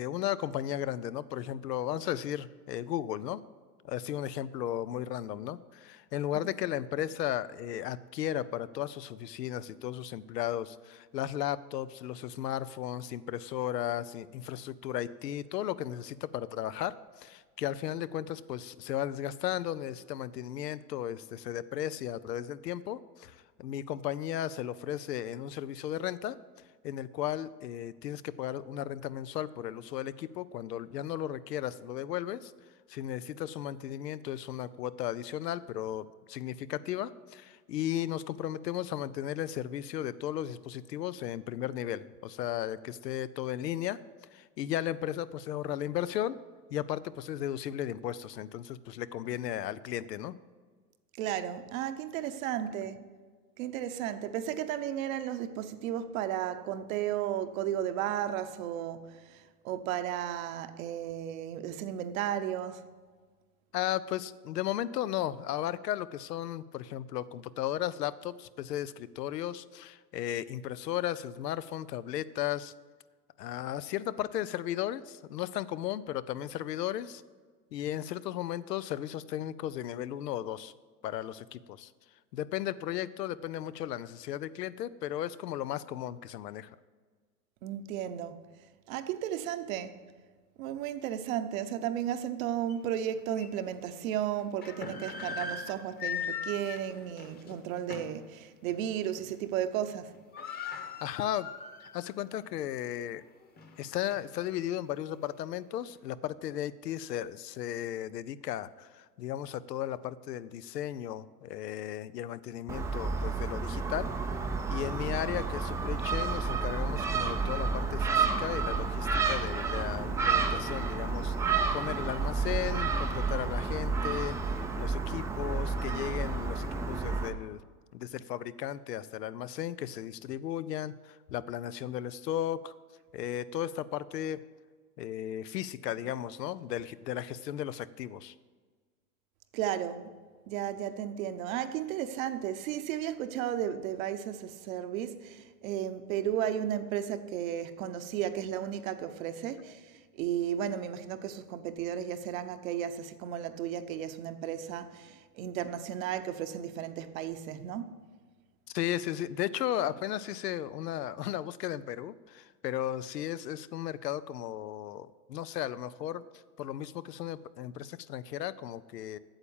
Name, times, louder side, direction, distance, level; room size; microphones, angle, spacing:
voice 1, 0.0-3.4 3.8-26.4 26.8-32.5 32.9-44.0 44.3-46.4 46.7-50.3 63.7-72.7 73.4-77.2 77.7-80.7 81.0-81.9 82.3-86.7 101.0-101.5 101.8-103.2 103.8-114.1 114.7-127.6 127.9-132.7 133.1-134.4 135.0-138.3 158.7-166.2 166.6-169.2, left 12 dB, 85° left, 0.7 m, -35 dB
voice 2, 51.2-53.0 53.6-62.9 87.6-88.4 88.9-90.0 90.6-100.1 139.5-140.1 140.5-157.9, right 10 dB, 55° right, 0.9 m, -34 dB
sound 1, 92.7-92.8 93.4-93.5 94.4-98.2 98.7-98.8 99.2-99.6 99.8-99.9 100.1-102.1 102.5-102.6 103.2-104.5, left 6 dB, 20° left, 1.1 m, -40 dB
Gull seagull, 112.7-127.3, right 4 dB, 5° right, 0.4 m, -30 dB
9.0 x 7.3 x 7.1 m
hypercardioid pair, 120°, 47 cm